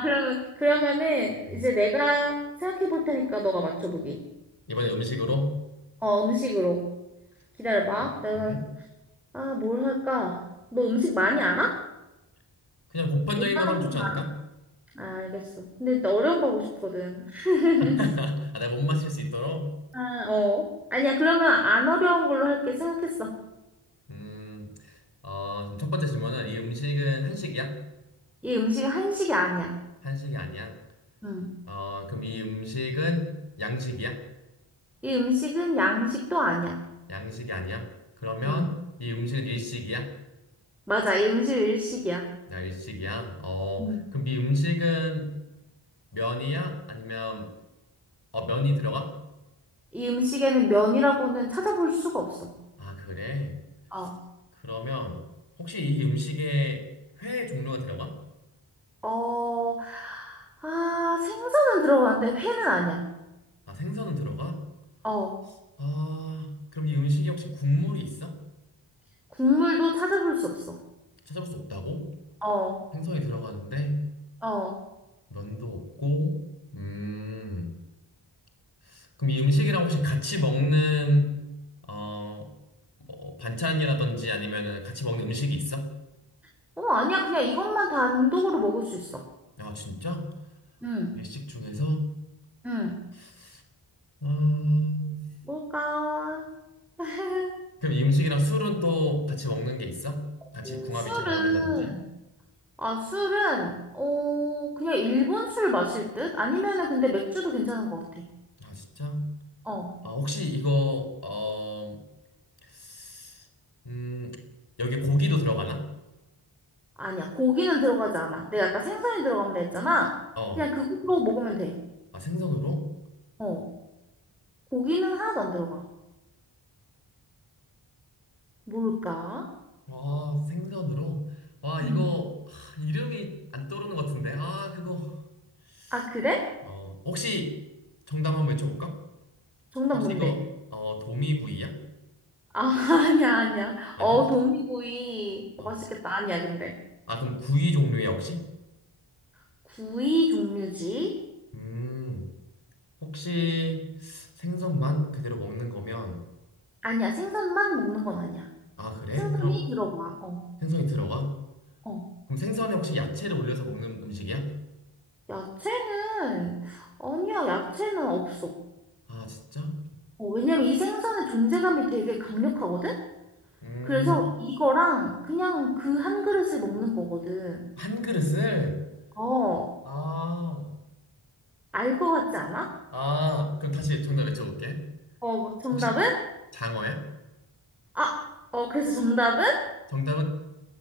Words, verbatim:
그럼, 그러면은 이제 내가 생각해 볼 테니까 너가 맞춰보기. 이번에 음식으로? 어, 음식으로. 기다려봐. 내가 아, 뭘 할까? 너 음식 많이 알아? 그냥 보편적인 거 하면 좋지 않을까? 아, 알겠어. 근데 어려운 거 하고 싶거든. 아, 내가 못 맞힐 수 있도록? 아, 어. 아니야, 그러면 안 어려운 걸로 할게. 생각했어. 음, 어, 그럼 첫 번째 질문은 이 음식은 한식이야? 이 음식은 한식이 아니야. 한식이 아니야? 응. 어, 그럼 이 음식은 양식이야? 이 음식은 양식도 아니야. 양식이 아니야? 그러면 응. 이 음식은 일식이야? 맞아, 이 음식은 일식이야. 야, 일식이야? 어, 응. 그럼 이 음식은 면이야? 아니면 어, 면이 들어가? 이 음식에는 면이라고는 찾아볼 수가 없어. 아, 그래? 어. 그러면 혹시 이 음식에 회 종류가 들어가? 어, 아, 생선은 들어가는데 회는 아니야. 아, 생선은 들어가? 어. 아, 그럼 이 음식이 혹시 국물이 있어? 국물도 찾아볼 수 없어. 찾아볼 수 없다고? 어. 생선이 들어가는데 어. 면도 없고, 음. 그럼 이 음식이랑 혹시 같이 먹는 어, 뭐 반찬이라든지 아니면 같이 먹는 음식이 있어? 어, 아니야. 그냥 이것만 단독으로 먹을 수 있어. 아, 진짜? 응. 일식 중에서? 응. 음... 뭘까? 그럼 이 음식이랑 술은 또 같이 먹는 게 있어? 같이 궁합이 잘 맞는다든지? 술은 아, 술은 어, 그냥 일본 술 마실 듯? 아니면은 근데 맥주도 괜찮은 것 같아. 아, 진짜? 어. 아, 혹시 이거 어, 음, 여기 고기도 들어가나? 아니야. 고기는 들어가지 않아. 내가 아까 생선이 들어간다 했잖아. 그냥 어. 그걸로 먹으면 돼. 아, 생선으로? 어. 고기는 하나도 안 들어가. 뭘까? 아, 생선으로? 와, 음. 이거 하, 이름이 안 떠오르는 것 같은데. 아, 그거. 아, 그래? 어, 혹시 정답 한번 외쳐볼까? 정답 혹시 뭔데? 이거 어, 도미구이야? 아, 아니야, 아니야. 어, 아니야? 도미구이. 어, 어. 맛있겠다. 아니야, 근데. 아, 그럼 구이 종류야, 혹시? 구이 종류지? 음, 혹시 생선만 그대로 먹는 거면, 아니야, 생선만 먹는 건 아니야. 아, 그래? 생선이 그럼 들어가. 어, 생선이 들어가? 어. 그럼 생선에 혹시 야채를 올려서 먹는 음식이야? 야채는, 아니야, 야채는 없어. 아, 진짜? 어, 왜냐면 이 생선의 존재감이 되게 강력하거든? 그래서 음, 이거랑 그냥 그 한 그릇을 먹는 거거든. 한 그릇을? 어, 아, 알 것 같지 않아? 아, 그럼 다시 정답 외쳐볼게. 어, 혹시 정답은? 장어야? 아, 어, 그래서 정답은? 정답은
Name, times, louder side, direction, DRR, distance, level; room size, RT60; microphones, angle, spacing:
voice 1, 0.0-4.2 6.0-6.9 7.6-8.6 9.3-10.4 10.7-11.8 13.4-14.2 15.0-18.0 19.9-23.4 28.4-29.8 31.2-31.5 35.0-36.8 38.4-38.7 40.9-42.3 43.8-44.0 49.9-52.5 53.9-54.2 59.0-63.1 65.0-65.3 69.4-70.8 72.4-72.8 74.4-74.8 86.8-89.2 90.8-91.2 92.6-93.0 95.5-96.5 97.0-97.6 100.6-102.0 102.8-108.3 109.6-110.0 117.0-120.2 120.6-121.8 123.4-123.7 124.7-125.8 128.7-129.5 131.8-132.1 135.9-136.4 139.7-140.3 142.5-146.8 149.7-151.1 156.8-158.5 159.2-160.4 161.9-162.1 165.3-168.5 170.2-173.0 173.8-177.7 179.2-179.7 181.7-182.7 185.2-186.2 187.9-188.2 188.5-189.6, left 1 dB, 5° right, 1 dB, 4.0 m, -26 dB
voice 2, 4.7-5.5 8.3-8.6 12.9-14.3 17.8-19.7 24.1-24.7 25.2-27.8 30.0-30.8 31.7-34.2 37.1-37.9 38.2-38.7 39.0-40.1 42.5-43.9 44.1-45.3 46.1-47.5 48.3-49.1 52.8-53.5 54.6-55.2 55.6-56.8 57.2-58.1 63.7-64.6 65.8-68.3 71.3-72.1 72.9-74.0 75.3-76.4 76.7-77.7 78.9-81.4 81.8-82.5 83.0-85.9 89.6-90.3 91.2-92.1 93.4-93.6 94.2-95.3 97.8-100.3 100.5-102.0 108.6-109.3 110.0-112.0 112.7-113.4 113.8-114.4 114.8-115.8 120.4-120.6 122.1-122.9 129.9-131.3 131.6-135.1 135.8-135.9 136.7-137.5 138.1-138.9 139.9-140.4 140.7-141.8 144.0-144.2 145.6-145.7 147.1-148.4 151.5-152.2 153.0-156.2 158.8-159.6 160.6-161.4 162.3-164.5 169.1-169.8 173.6-174.3 177.8-178.8 179.9-180.7 182.9-184.8 185.7-186.0 186.6-187.0 189.9-190.2, left 1 dB, 50° left, 6 dB, 4.4 m, -29 dB
22.5 x 14.5 x 9.1 m, 0.98 s
wide cardioid pair, 55°, 48 cm